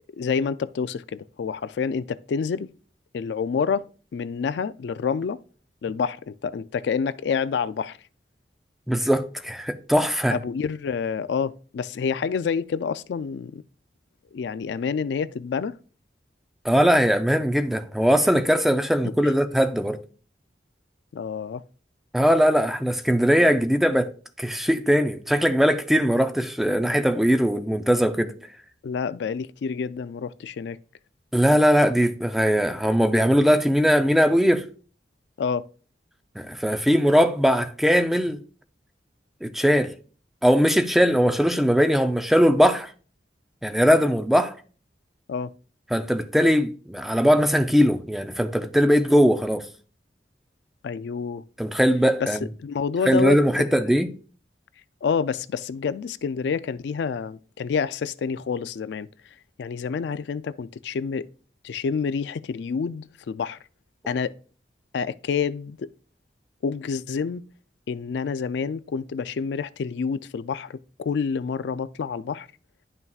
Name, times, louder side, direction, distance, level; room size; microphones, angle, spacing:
voice 1, 0.2-2.7 3.1-5.4 5.8-8.0 10.3-13.6 14.3-15.8 21.1-21.6 28.8-30.8 35.4-35.7 41.2-41.3 45.3-45.5 50.8-51.4 52.2-53.4 53.7-53.9 55.0-59.1 59.6-61.3 61.6-63.6 64.1-64.3 64.9-65.9 66.6-67.4 67.9-72.5, left 6 dB, 75° left, 0.3 m, -28 dB
voice 2, 8.9-10.4 16.6-20.0 22.1-24.1 24.4-28.3 31.3-34.7 36.4-38.4 39.4-39.9 40.4-42.9 43.6-44.5 45.9-49.6 51.6-52.5 53.1-54.1, equal, ahead, 0.4 m, -20 dB
10.5 x 5.6 x 2.4 m
head